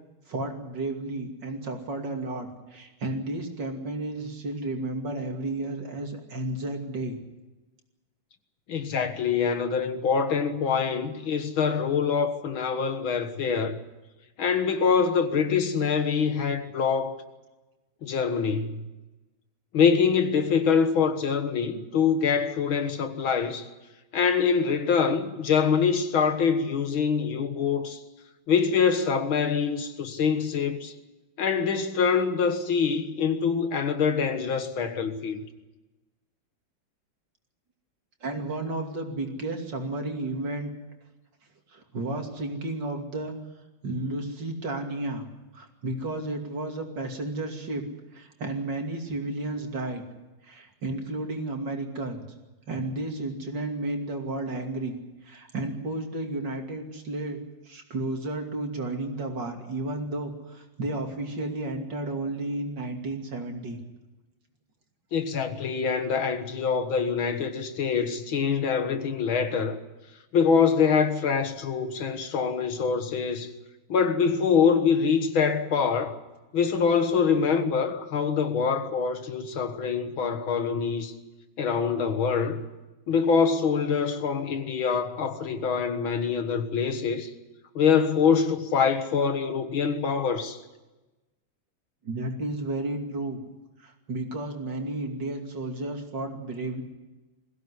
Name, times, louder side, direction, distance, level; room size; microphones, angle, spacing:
voice 1, 0.3-7.2 38.2-40.7 41.7-43.3 43.8-45.3 45.5-47.8 48.1-50.0 50.4-52.2 52.7-54.9 55.2-57.4 57.6-63.8 92.0-93.4 93.8-96.8, right 2 dB, 55° right, 3.3 m, -32 dB
voice 2, 8.7-13.8 14.4-17.2 18.0-18.8 19.7-23.7 24.1-28.0 28.5-30.9 31.4-35.4 65.1-69.8 70.3-73.5 73.9-76.2 76.5-81.1 81.6-82.6 83.1-87.3 87.8-90.6, left 6 dB, 70° left, 2.2 m, -24 dB
22.0 x 16.0 x 9.8 m
omnidirectional pair, 2.3 m